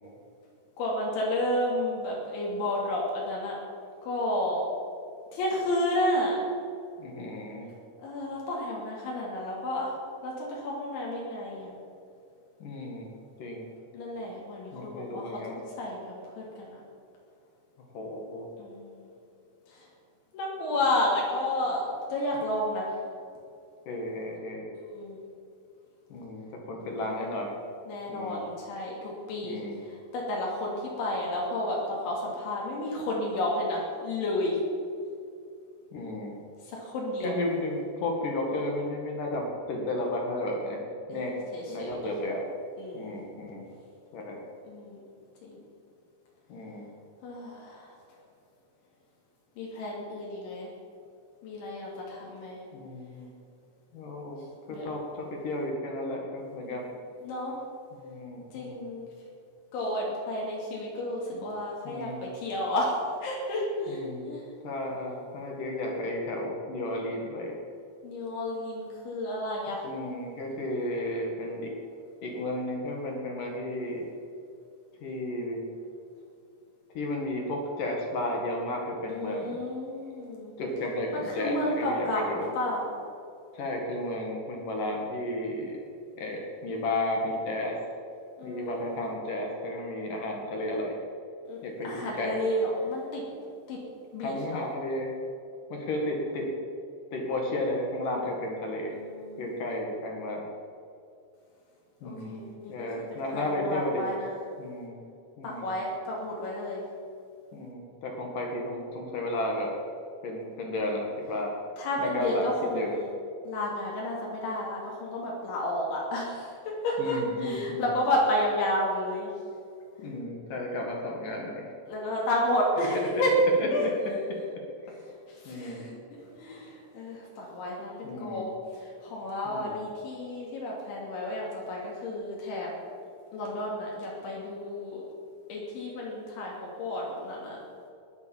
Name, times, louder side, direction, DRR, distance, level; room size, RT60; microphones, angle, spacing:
voice 1, 0.8-3.6 4.0-4.7 5.3-6.4 8.0-10.0 10.2-11.7 13.9-16.8 18.6-19.1 19.7-19.9 20.3-23.0 24.8-25.2 26.8-27.0 27.9-34.6 36.6-37.4 41.1-41.2 41.5-42.0 42.8-43.1 44.7-45.0 45.4-45.5 47.2-47.9 49.6-50.7 51.4-52.6 54.7-54.9 57.2-57.6 58.5-59.1 59.7-64.4 68.0-69.9 79.1-80.5 81.1-83.0 88.4-89.0 91.5-91.6 91.8-93.2 93.7-93.8 94.1-94.7 98.9-99.6 102.0-102.9 103.3-104.3 105.4-106.8 111.8-113.1 113.4-119.3 121.9-123.3 123.7-124.2 125.3-132.7 133.3-135.0 135.5-137.6, left 1 dB, 75° left, -3 dB, 4.8 m, -31 dB
voice 2, 7.0-7.7 12.6-13.1 13.4-13.7 14.7-15.6 17.9-18.5 23.9-24.7 26.1-27.5 28.1-28.4 29.4-29.8 35.9-36.3 37.2-40.8 41.1-41.3 41.7-42.4 42.9-43.7 44.1-44.4 46.5-46.9 52.7-53.3 53.9-54.4 54.7-56.9 57.9-58.9 61.3-61.5 61.8-62.2 63.9-64.2 64.6-67.5 69.8-71.7 72.2-74.1 75.0-75.7 76.9-79.6 80.6-82.4 83.5-85.8 86.2-87.8 88.4-90.9 91.6-92.3 94.2-95.1 95.7-96.5 97.1-98.9 99.4-100.4 102.0-104.1 104.6-105.0 105.4-105.7 107.5-109.7 110.2-111.5 112.0-112.9 117.0-117.9 120.0-121.7 123.2-123.3 123.6-123.9 124.8-125.0 125.4-125.9 128.0-128.5 129.4-129.8, left 1 dB, 55° left, 0 dB, 2.9 m, -33 dB
20.0 x 8.2 x 7.3 m, 2.5 s
omnidirectional pair, 5.6 m